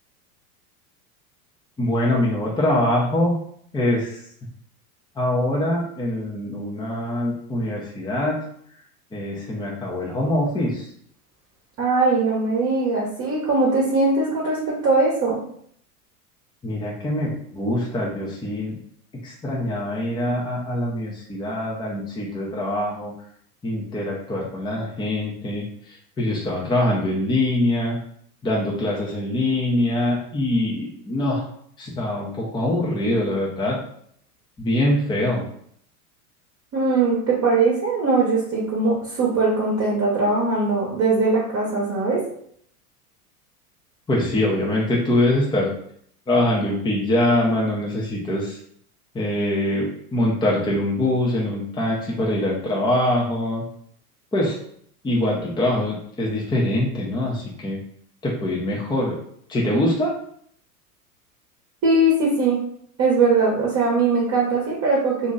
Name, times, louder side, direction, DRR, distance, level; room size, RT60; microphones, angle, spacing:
voice 1, 1.8-3.4 3.7-4.2 5.1-8.4 8.7-8.8 9.1-10.9 16.6-18.8 19.2-23.1 23.6-28.0 28.4-31.5 31.8-33.8 34.6-35.4 44.1-45.7 46.3-48.6 49.1-53.6 54.3-54.6 55.0-57.8 58.2-59.2 59.5-60.1, left 1 dB, 10° left, -4 dB, 0.7 m, -23 dB
voice 2, 11.8-15.4 36.7-42.2 61.8-62.6 63.0-65.3, right 3 dB, 35° right, -5 dB, 1.0 m, -20 dB
2.9 x 2.6 x 3.7 m, 0.65 s
hypercardioid pair, 95°, 46 cm